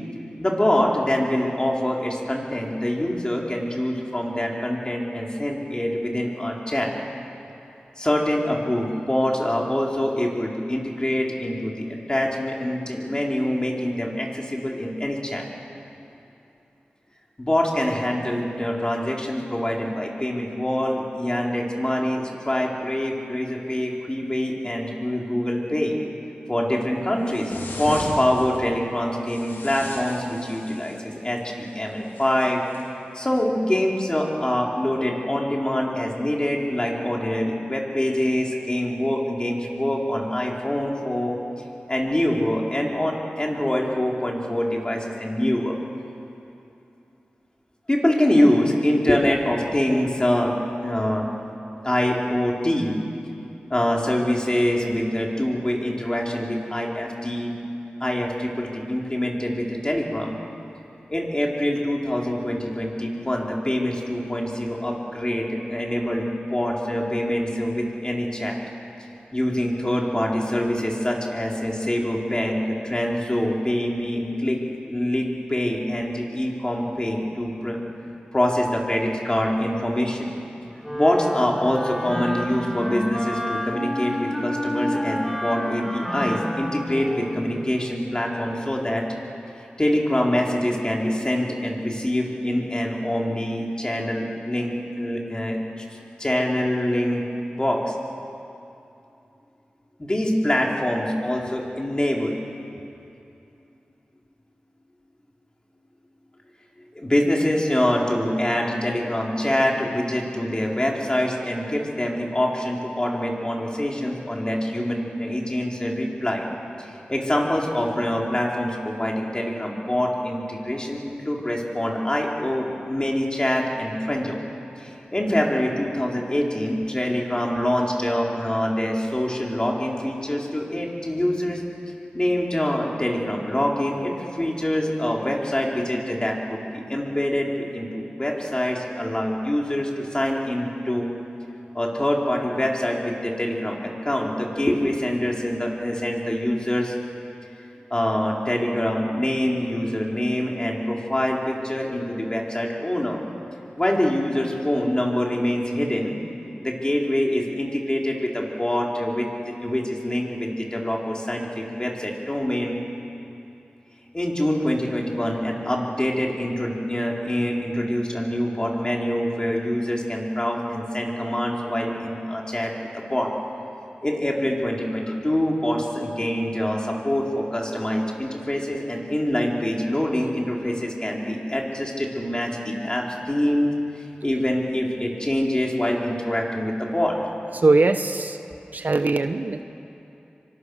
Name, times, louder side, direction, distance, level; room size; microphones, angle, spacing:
voice 1, 0.4-6.9 8.0-15.5 17.4-25.9 26.5-27.5 27.8-32.6 33.1-41.4 41.9-45.7 47.9-50.5 50.8-51.3 51.8-52.9 53.7-57.5 58.0-60.3 61.1-66.2 66.5-68.6 69.3-74.6 74.9-77.8 78.3-80.3 80.9-89.0 89.8-95.6 96.2-97.2 97.6-97.9 100.0-102.4 106.9-116.4 116.8-124.4 124.8-131.6 132.1-141.1 141.7-146.9 147.9-153.2 153.8-156.1 156.6-162.7 164.1-173.3 174.0-183.7 184.2-187.2, left 1 dB, 25° left, 4.3 m, -25 dB
sound 1, 27.3-28.6 29.3-31.1 32.1-32.9, left 2 dB, 85° left, 3.0 m, -36 dB
Wind instrument woodwind instrument, 80.8-87.5, equal, ahead, 4.9 m, -29 dB
voice 2, 187.5-188.4 188.7-189.6, right 3 dB, 55° right, 1.0 m, -21 dB
26.0 x 24.0 x 6.5 m
cardioid pair, 55°, 3 cm